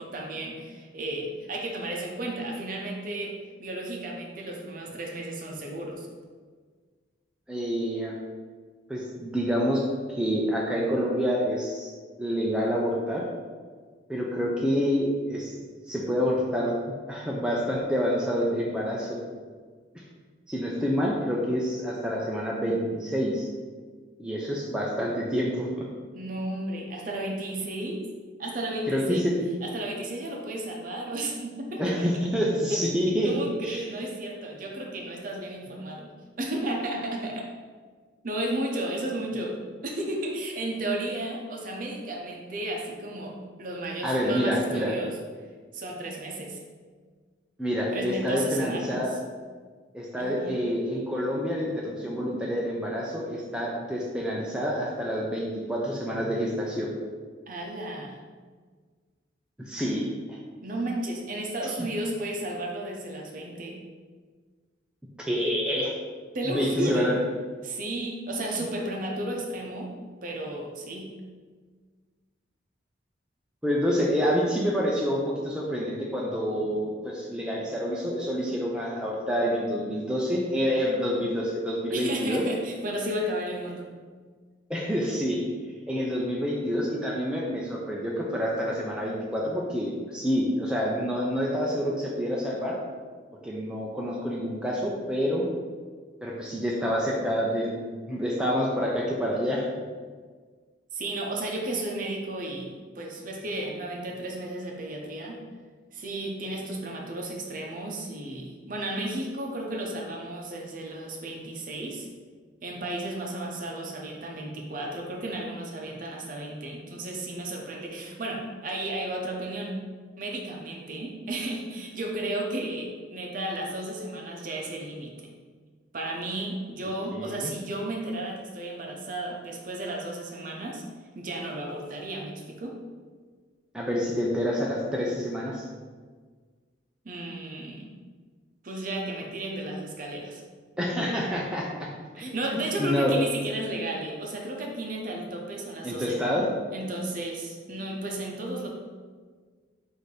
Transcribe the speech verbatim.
también eh, hay que tomar eso en cuenta. Finalmente, biológicamente, los primeros tres meses son seguros. Eh, pues digamos que acá en Colombia es legal abortar, pero creo que es, se puede abortar bastante avanzado el embarazo. Si no estoy mal, creo que es hasta la semana veintiséis y eso es bastante tiempo. No, hombre, hasta la veintiséis, hasta la Creo que veintiséis, se... hasta la veintiséis ya lo puedes salvar. O sea, ¿cómo Sí. crees? No es cierto. Yo creo que no estás bien informado. No es mucho, eso es mucho. En teoría, o sea, médicamente, así como los A mayores, ver, los más mira, mira, estudios son tres meses, mira, tres meses, está doce despenalizada, semanas. está Ah, eh, en Colombia la interrupción voluntaria del embarazo está despenalizada hasta las veinticuatro semanas de gestación. ala. Sí, No manches, en Estados Unidos puedes salvarlo desde las veinte. ¿qué? Te lo veinte juro. semanas. Sí, o sea, súper prematuro extremo, pero sí. Pues no sé, eh, a mí sí me pareció un poquito sorprendente cuando pues legalizaron eso. Eso lo hicieron a- ahorita en el dos mil doce, eh, dos mil doce, dos mil veintidós. Bueno, sí va a acabar el mundo. Sí, en el dos mil veintidós y también me, me sorprendió que fuera hasta la semana veinticuatro porque pues, sí, o sea, no, no estaba seguro que se pudiera salvar porque no conozco ningún caso, pero, pero pues sí ya estaba cerca del, estaba más para acá que para allá. Sí, no, o sea, yo que soy médico y pues ves que me aventé tres meses de pediatría, sí tienes tus prematuros extremos y, bueno, en México creo que los salvamos desde los veintiséis. En países más avanzados avientan veinticuatro, creo que en algunos avientan hasta veinte. Entonces sí me sorprende. Bueno, ahí hay otra opinión. Médicamente, yo creo que neta las doce semanas ya es el límite. Para mí, yo, o sea, Ok. si yo me enterara que estoy embarazada después de las doce semanas, ya no lo abortaría, ¿me explico? A ver si te enteras a las trece semanas. Mm, pues ya que me tiren de las escaleras. No, de hecho creo que aquí No, ni siquiera es legal, ¿eh? O sea, creo que aquí neta el tope son las ¿en tu doce. estado? Entonces, no, pues en todos los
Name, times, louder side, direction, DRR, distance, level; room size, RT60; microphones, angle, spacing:
voice 1, 0.0-6.1 26.1-28.1 28.4-29.2 29.6-32.0 32.7-32.9 33.2-36.1 36.4-37.5 38.2-45.2 45.7-46.6 47.9-49.0 50.2-50.6 57.5-58.2 60.6-63.8 66.3-67.2 67.6-69.9 70.2-71.1 81.9-83.9 100.9-105.4 105.9-112.1 112.6-119.8 120.2-125.2 125.9-130.8 131.1-132.8 137.0-138.0 138.6-140.4 142.1-146.2 146.7-148.7, right 1 dB, 45° right, 0 dB, 0.7 m, -33 dB
voice 2, 7.5-8.1 8.9-9.8 10.1-11.9 12.2-13.3 14.1-15.5 15.9-16.8 17.1-19.2 19.9-20.0 20.5-23.5 24.2-25.9 28.9-29.4 31.8-33.3 33.6-33.9 44.0-44.9 47.6-49.1 49.9-56.9 59.7-60.4 61.6-61.7 65.2-66.0 66.5-67.2 73.6-82.4 84.7-85.5 85.9-92.8 93.4-95.5 96.2-99.7 127.1-127.5 133.7-135.6 140.8-141.9 142.2-143.2 145.8-146.5, equal, 5° right, -4 dB, 0.4 m, -27 dB
4.1 x 2.6 x 4.8 m, 1.5 s
head